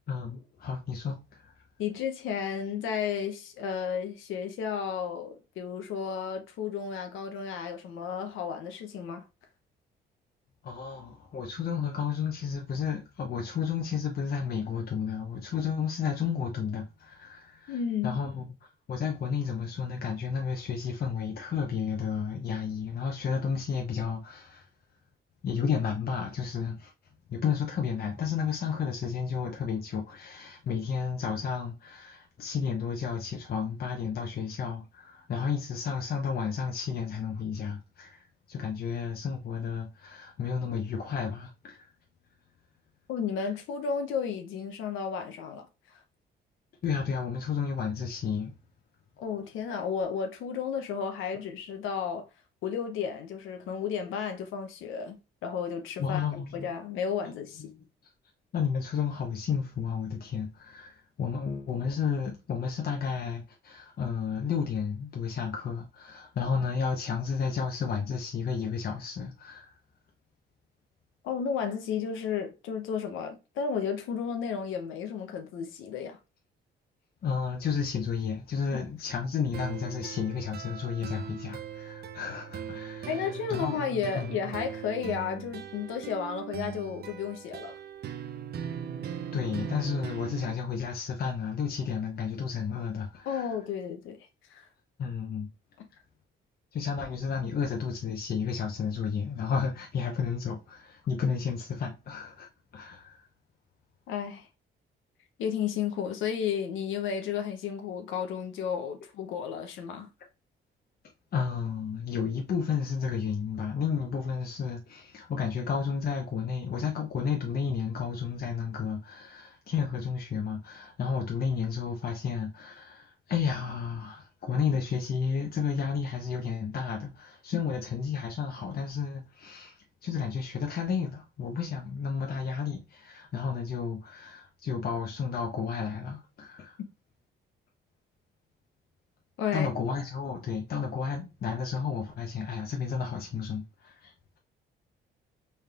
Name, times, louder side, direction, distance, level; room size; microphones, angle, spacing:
voice 1, 0.1-1.5 10.6-17.8 18.0-18.5 18.9-24.7 25.4-26.9 27.3-41.8 46.8-48.5 56.0-56.7 57.6-57.7 58.5-69.7 77.2-83.8 84.2-84.3 89.3-93.5 95.0-95.5 96.7-102.5 102.7-103.2 111.3-136.8 139.5-144.4, left 6 dB, 50° left, 0.7 m, -32 dB
voice 2, 1.8-9.2 17.7-18.2 43.1-45.7 49.2-52.2 52.6-56.3 56.5-57.7 71.2-76.2 78.7-78.9 83.1-87.7 93.3-94.2 94.5-94.7 104.1-104.5 105.4-110.1 139.4-139.7, left 7 dB, 85° left, 0.7 m, -33 dB
sound 1, 79.5-90.5, right 8 dB, 55° right, 0.5 m, -39 dB
4.1 x 3.4 x 2.4 m
cardioid pair, 90°, 20 cm